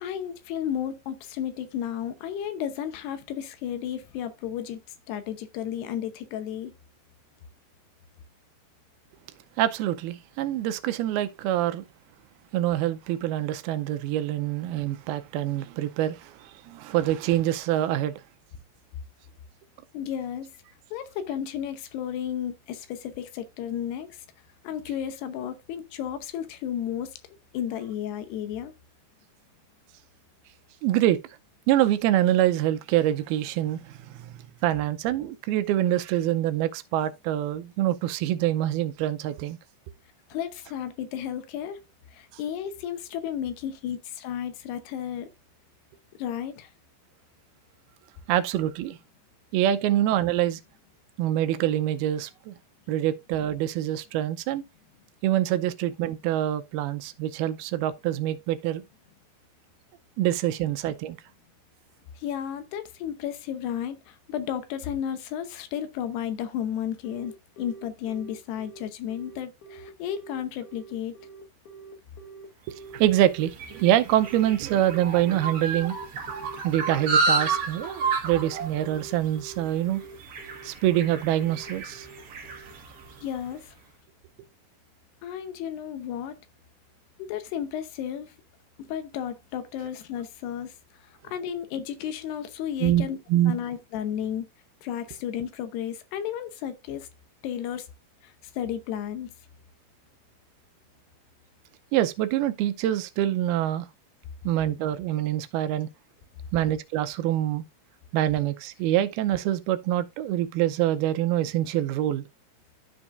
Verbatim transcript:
I feel more optimistic now. A I doesn't have to be scary if we approach it strategically and ethically. Absolutely. And discussion like our, you know, help people understand the real in, impact and prepare for the changes uh, ahead. Yes, let's uh, continue exploring a specific sector next. I'm curious about which jobs will thrive most in the A I area. Great. You know, we can analyze healthcare, education, finance, and creative industries in the next part, uh, you know, to see the emerging trends, I think. Let's start with the healthcare. A I seems to be making huge strides rather right. Absolutely. A I can, you know, analyze medical images, predict uh, diseases trends, and even suggest treatment uh, plans, which helps the doctors make better decisions, I think. Yeah, that's impressive, right? But doctors and nurses still provide the human care, empathy, and beside judgment that A I can't replicate. Exactly. A I complements uh, them by, you know, handling data-heavy tasks, uh, reducing errors, and, uh, you know, speeding up diagnosis. Yes, and you know what? That's impressive. But doc- doctors, nurses, and in education also, A I can personalize learning, track student progress, and even suggest tailored study plans. Yes, but you know, teachers still uh, mentor, I mean, inspire and manage classroom dynamics. A I can assist but not replace uh, their, you know, essential role.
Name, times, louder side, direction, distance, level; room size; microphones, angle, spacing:
voice 1, 0.0-4.8 5.1-6.7 19.9-20.5 20.9-24.2 24.6-27.2 27.5-28.7 40.3-41.8 42.1-45.3 46.2-46.7 62.2-67.3 67.6-71.1 83.2-83.7 85.2-86.4 87.2-88.3 88.8-90.7 91.0-93.2 93.5-94.5 94.8-97.1 97.4-97.9 98.2-99.3, left 9 dB, 80° left, 2.9 m, -33 dB
voice 2, 9.6-11.9 12.5-18.2 30.8-31.2 31.7-34.3 34.6-39.6 48.3-49.0 49.5-50.6 51.2-52.6 52.9-54.6 55.2-58.8 60.2-61.2 72.9-76.0 76.6-80.0 80.6-82.1 92.8-93.6 101.9-103.9 104.4-105.9 106.5-107.6 108.1-112.3, right 13 dB, 80° right, 2.4 m, -25 dB
Telephone, 67.0-83.2, right 3 dB, 60° left, 2.7 m, -45 dB
sound 1, 72.9-83.5, right 4 dB, 55° right, 1.6 m, -31 dB
13.0 x 4.6 x 2.5 m
omnidirectional pair, 4.8 m